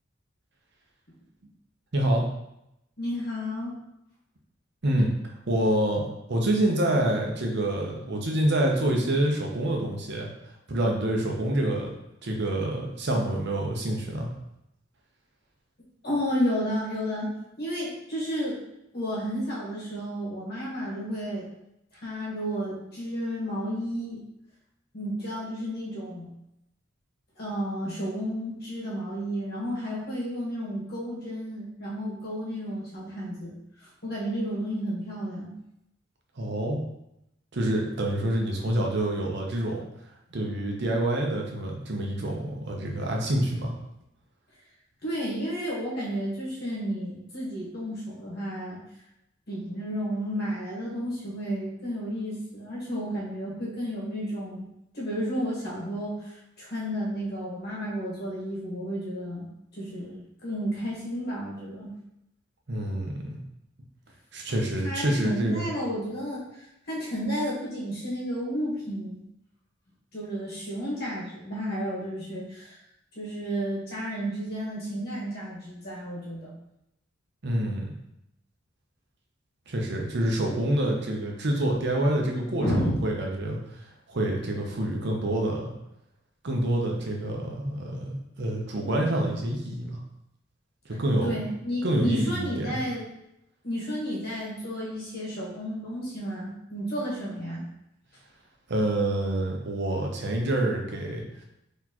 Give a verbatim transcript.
你好。你好。嗯，我我最近在这个，我最近在做一些手工的东西，不知道你对手工这个这个项目有没有兴趣呢？哦，有的有的，因为就是我很小的时候，我妈妈就会她给我织毛衣，你知道，就是那种呃手工织的毛衣，然后还会用那种钩针，然后钩那种小毯子，我感觉那种东西很漂亮。哦，就是等于说是你从小就有了这种对于 D I Y 的这么这么一种呃这个爱兴趣吗？对，因为我感觉就是你自己动手的话，比那种买来的东西会更有意思，而且我感觉会更有那种，就比如说我小时候穿的那个我妈妈给我做的衣服，我会觉得就是更开心吧，我觉得。嗯，确实它确实这个。承载的，我觉得它承载的不仅是那个物品，就是使用价值，它还有就是就是家人之间的情感价值在，我觉得。嗯，确实就是手工的这个制作 D I Y 的这个过程会感觉会这个赋予更多的更多的这个呃呃主观上的一些意义嘛。就更有对你，更有意你说义一点。你在，你说你在做一些手工的东西吗？你做的什么呀？呃，我前一阵儿给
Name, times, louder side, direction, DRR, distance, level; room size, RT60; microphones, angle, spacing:
voice 1, 1.9-2.3 4.8-5.1 5.5-10.3 10.7-11.9 12.2-14.3 36.4-36.8 37.5-39.8 40.3-43.7 62.7-63.4 64.3-65.7 77.4-77.8 79.7-85.7 86.4-90.0 90.9-91.4 91.8-92.8 98.7-101.4, right 1 dB, 60° right, 0 dB, 0.7 m, -27 dB
voice 2, 3.0-3.8 16.0-18.6 18.9-21.5 21.9-24.2 24.9-26.3 27.4-35.5 45.0-48.8 49.5-54.6 54.9-59.5 59.7-61.9 64.8-69.2 70.1-72.8 73.1-76.5 82.6-83.0 91.2-93.1 93.6-97.6, equal, 55° left, -6 dB, 1.5 m, -32 dB
4.1 x 3.0 x 2.9 m, 0.84 s
head